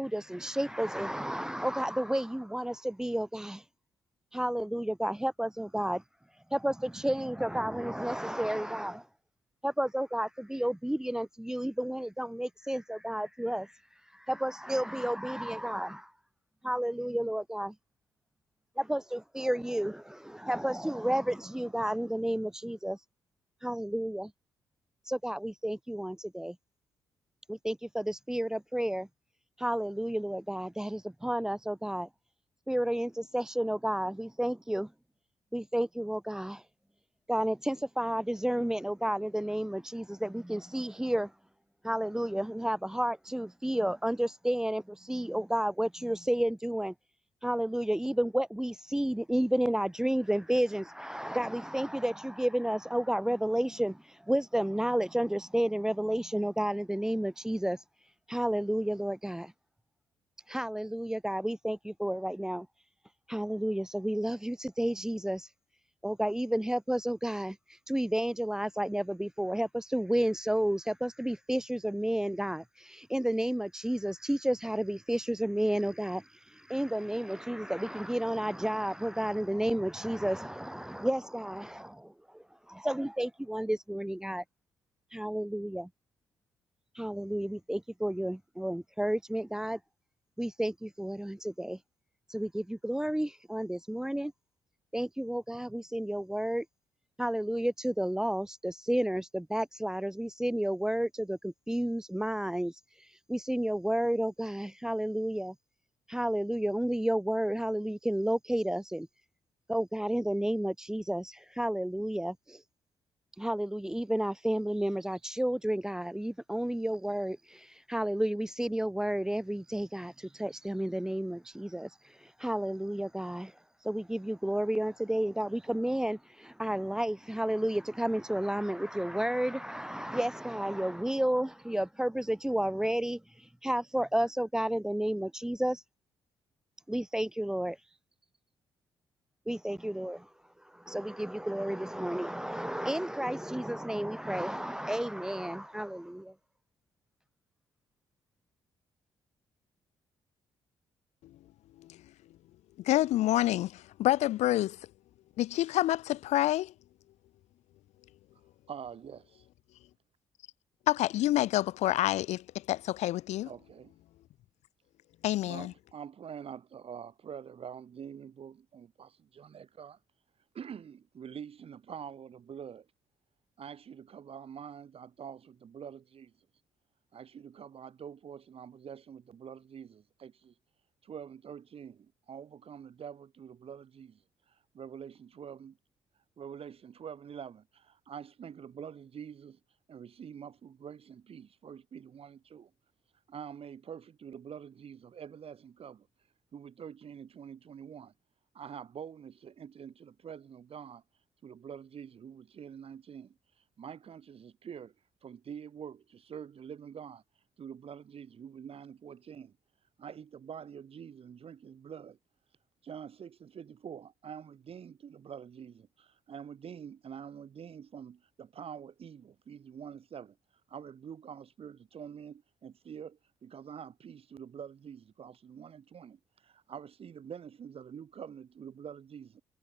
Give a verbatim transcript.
mold us and shape us, and oh God, the way you want us to be, oh God. Hallelujah, God. Help us, oh God. Help us to change, oh God, when it's necessary, God. Help us, oh God, to be obedient unto you, even when it don't make sense, oh God, to us. Help us still be obedient, God. Hallelujah, Lord God. Help us to fear you. Help us to reverence you, God, in the name of Jesus. Hallelujah. So, God, we thank you on today. We thank you for the spirit of prayer. Hallelujah, Lord God, that is upon us, oh God. Spirit of intercession, oh God. We thank you. We thank you, oh God. God, intensify our discernment, oh God, in the name of Jesus, that we can see, hear, hallelujah, and have a heart to feel, understand, and perceive, oh God, what you're saying, doing. Hallelujah. Even what we see, even in our dreams and visions. God, we thank you that you're giving us, oh God, revelation, wisdom, knowledge, understanding, revelation, oh God, in the name of Jesus. Hallelujah, Lord God. Hallelujah, God. We thank you for it right now. Hallelujah. So we love you today, Jesus. Oh God, even help us, oh God, to evangelize like never before. Help us to win souls. Help us to be fishers of men, God. In the name of Jesus, teach us how to be fishers of men, oh God. In the name of Jesus, that we can get on our job, oh God, in the name of Jesus. Yes, God. So we thank you on this morning, God. Hallelujah. Hallelujah. We thank you for your, your encouragement, God. We thank you for it on today. So we give you glory on this morning. Thank you, oh God. We send your word, hallelujah, to the lost, the sinners, the backsliders. We send your word to the confused minds. We send your word, oh God, hallelujah, hallelujah. Only your word, hallelujah, can locate us. And oh God, in the name of Jesus, hallelujah, hallelujah. Even our family members, our children, God, even only your word, hallelujah. We send your word every day, God, to touch them in the name of Jesus. Hallelujah, God. So we give you glory on today. And God, we command our life, hallelujah, to come into alignment with your word. Yes, God, your will, your purpose that you already have for us, oh God, in the name of Jesus. We thank you, Lord. We thank you, Lord. So we give you glory this morning. In Christ Jesus' name we pray. Amen. Hallelujah. Good morning. Brother Bruce, did you come up to pray? Uh, yes. Okay, you may go before I, if, if that's okay with you. Okay. Well, Amen. I'm praying out the uh, prayer that Ron Demon book and Apostle John Eckhart, releasing the power of the blood. I ask you to cover our minds, our thoughts with the blood of Jesus. I ask you to cover our doorposts and our possession with the blood of Jesus. Exodus twelve and thirteen. Overcome the devil through the blood of Jesus. Revelation twelve, Revelation twelve and eleven. I sprinkle the blood of Jesus and receive my full grace and peace. First Peter one and two. I am made perfect through the blood of Jesus of everlasting cover. Hebrews thirteen and twenty, twenty-one. I have boldness to enter into the presence of God through the blood of Jesus. Hebrews ten and nineteen. My conscience is pure from dead works to serve the living God through the blood of Jesus. Hebrews nine and fourteen. I eat the body of Jesus and drink his blood. John six and fifty-four. I am redeemed through the blood of Jesus. I am redeemed, and I am redeemed from the power of evil. Ephesians one and seven. I rebuke all spirits of torment and fear because I have peace through the blood of Jesus. Colossians one and twenty. I receive the benefits of the new covenant through the blood of Jesus.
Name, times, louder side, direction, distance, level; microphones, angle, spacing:
voice 1, 0.0-3.7 4.3-6.0 6.3-9.1 9.6-16.1 16.6-17.7 18.8-23.0 23.6-24.3 25.0-26.6 27.5-29.1 29.6-32.1 32.7-34.9 35.5-36.7 37.3-41.3 41.8-46.9 47.4-59.5 60.5-62.7 63.3-65.5 66.0-84.4 85.1-85.9 86.9-89.8 90.4-91.8 92.3-94.3 94.9-96.7 97.2-105.5 106.1-109.1 109.7-112.6 113.4-135.8 136.9-138.0 139.5-140.3 140.6-146.3, right 1 dB, 5° right, 0.6 m, -31 dB
voice 2, 152.8-154.8 155.4-156.7 160.9-163.5 165.2-165.7, left 14 dB, 70° left, 1.6 m, -28 dB
voice 3, 158.7-159.5 163.5-163.9 165.5-170.0 170.5-172.9 173.6-176.3 177.1-180.5 181.0-184.2 184.7-185.8 186.4-189.6 189.9-192.7 193.3-196.1 196.5-198.1 198.5-201.0 201.4-203.4 203.8-204.9 205.2-207.2 207.6-209.5 210.0-212.2 212.8-220.4 220.7-229.4, right 8 dB, 55° right, 2.3 m, -46 dB
hypercardioid pair, 45°, 12 cm